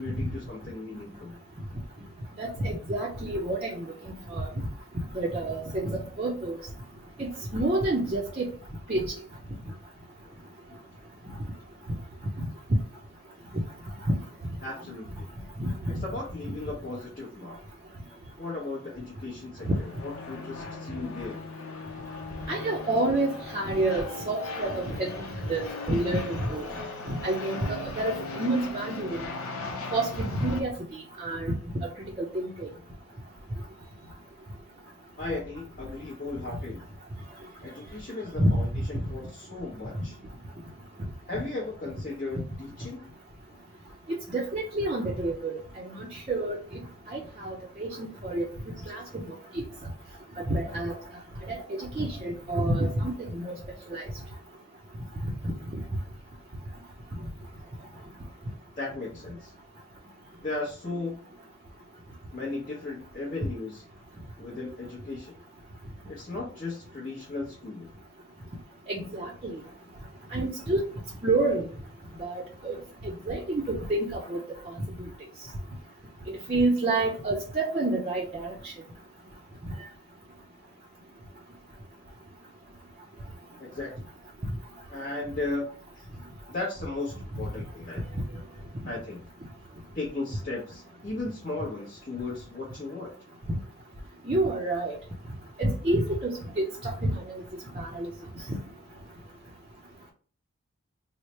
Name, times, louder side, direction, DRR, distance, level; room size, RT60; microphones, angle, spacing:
voice 1, 0.0-1.3 14.6-15.3 15.9-17.6 18.4-21.4 35.2-36.8 37.6-40.2 41.3-43.0 58.8-59.5 60.4-61.2 62.3-63.8 64.4-65.3 66.1-67.9 83.6-84.0 84.9-86.1 86.5-88.0 88.8-89.2 89.9-93.1, left 3 dB, 40° left, -5 dB, 0.8 m, -36 dB
voice 2, 2.4-3.9 4.3-4.5 5.1-6.6 7.2-8.5 8.9-9.1 15.6-15.7 19.7-19.8 22.5-25.1 25.5-26.7 27.1-29.3 29.9-30.7 31.2-31.5 32.2-32.7 38.4-38.6 44.1-46.6 47.1-48.5 48.9-49.2 49.5-49.6 50.4-50.9 51.5-53.5 53.9-54.0 68.9-69.5 70.3-70.8 71.2-71.7 72.2-72.8 73.0-74.4 76.3-78.7 94.3-95.0 95.6-96.3 96.6-97.4 97.8-98.1 98.5-98.6, right 2 dB, 30° right, -4 dB, 0.5 m, -28 dB
sound 1, 19.6-30.6, left 3 dB, 75° left, 0.6 m, -38 dB
3.1 x 2.0 x 4.2 m, 0.40 s
head